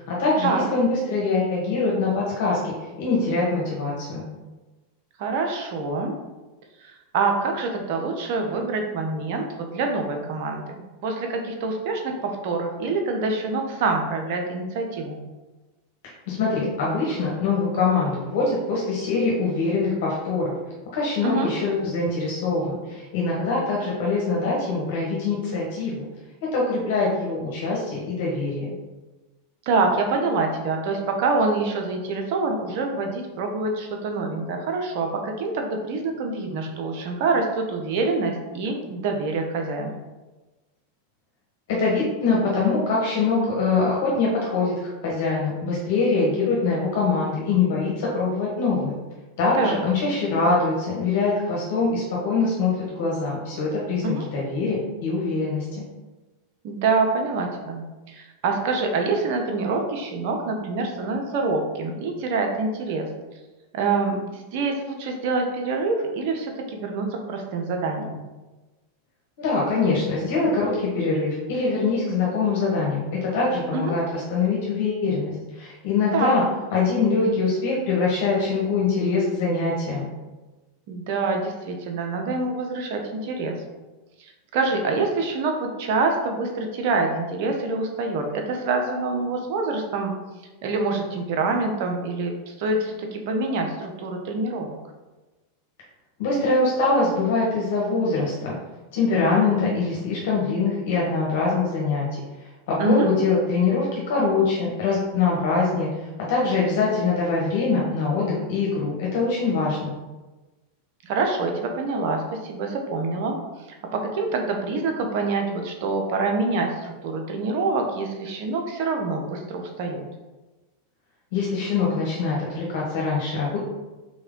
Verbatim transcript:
А также, если он быстро реагирует на подсказки и не теряет мотивацию. А как же тогда лучше выбрать момент вот для новой команды? После каких-то успешных повторов или когда щенок сам проявляет инициативу? Ну смотри, обычно новую команду вводят после серии уверенных повторов, пока щенок Мгм. еще заинтересован. Иногда также полезно дать ему проявить инициативу. Это укрепляет его участие и доверие. Так, я поняла тебя. То есть пока он еще заинтересован, уже вводить, пробовать что-то новенькое. Хорошо. А по каким тогда признакам видно, что у щенка растет уверенность и доверие к хозяину? Это видно потому, как щенок э, охотнее подходит к хозяину, быстрее реагирует на его команды и не боится пробовать новое. Также Так. он чаще радуется, виляет хвостом и спокойно смотрит в глаза. Все это Мгм. признаки доверия и уверенности. Да, поняла тебя. А скажи, а если на тренировке щенок, например, становится робким и теряет интерес, эм, здесь лучше сделать перерыв или все-таки вернуться к простым заданиям? Да, конечно, сделай короткий перерыв или вернись к знакомым заданиям. Это также Мгм. помогает восстановить уверенность. Так. Иногда один легкий успех превращает щенку интерес к занятиям. Да, действительно, надо ему возвращать интерес. Скажи, а если щенок вот часто быстро теряет интерес или устает, это связано у него с возрастом или, может, темпераментом, или стоит все-таки поменять структуру тренировок? Быстрая усталость бывает из-за возраста, темперамента или слишком длинных и однообразных занятий. Мгм. Попробуй делать тренировки короче, разнообразнее, а также обязательно давай время на отдых и игру. Это очень важно. Хорошо, я тебя поняла, спасибо, запомнила. А по каким тогда признакам понять, вот, что пора менять структуру тренировок, если щенок все равно быстро устает? Если щенок начинает отвлекаться раньше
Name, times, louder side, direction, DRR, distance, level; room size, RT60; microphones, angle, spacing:
voice 1, 0.0-4.3 16.3-20.5 20.9-26.0 26.5-28.7 41.7-44.7 45.0-49.0 49.4-55.8 69.4-76.4 76.7-80.1 96.2-98.5 98.9-102.1 102.7-109.9 121.3-123.6, left 4 dB, 65° left, -4 dB, 1.2 m, -23 dB
voice 2, 5.2-6.1 6.8-15.2 21.2-21.5 29.7-39.9 49.6-49.8 54.0-54.2 56.6-63.1 63.7-68.2 73.7-73.9 76.1-76.3 80.9-83.6 84.2-90.1 90.6-94.7 102.8-103.1 111.0-113.4 113.9-120.0, right 3 dB, 60° right, 3 dB, 0.9 m, -26 dB
4.1 x 3.4 x 3.7 m, 1.2 s
hypercardioid pair, 100°, 0 cm